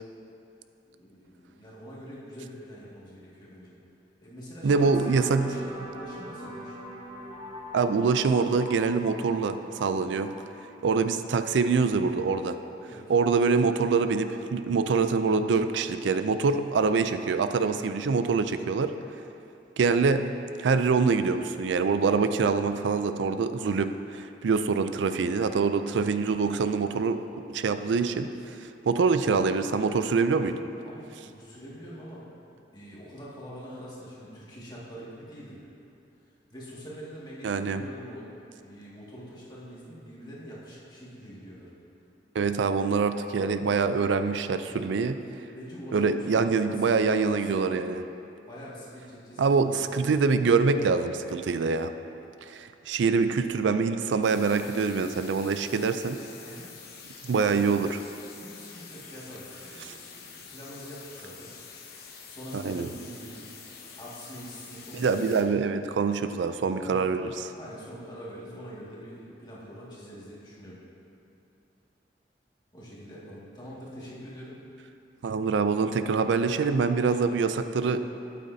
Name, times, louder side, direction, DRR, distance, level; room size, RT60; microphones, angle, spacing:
voice 1, 0.9-3.8 4.2-5.6 5.9-6.8 12.8-13.1 30.8-32.3 32.7-35.6 36.5-38.3 38.6-41.7 44.6-44.8 45.5-47.5 48.5-50.2 56.4-56.7 58.4-61.5 62.2-63.7 64.0-65.2 66.8-67.0 67.5-70.8 72.7-74.6 76.7-77.3, equal, 25° left, -7 dB, 2.0 m, -44 dB
Remnants Of The Past, 4.6-12.0, equal, 30° right, 1.1 m, -42 dB
voice 2, 4.6-5.5 7.7-10.3 10.8-12.6 13.1-18.9 19.8-20.3 20.6-27.2 27.5-28.3 28.8-30.6 37.4-37.8 42.4-45.2 45.9-48.0 49.4-51.9 52.4-56.2 57.2-58.0 59.9-60.0 62.5-62.9 64.9-67.5 75.2-78.0, right 4 dB, 80° right, 10 dB, 0.4 m, -25 dB
sound 1, 54.2-65.4, left 6 dB, 60° left, 0.9 m, -47 dB
12.5 x 8.4 x 2.7 m, 2.7 s
head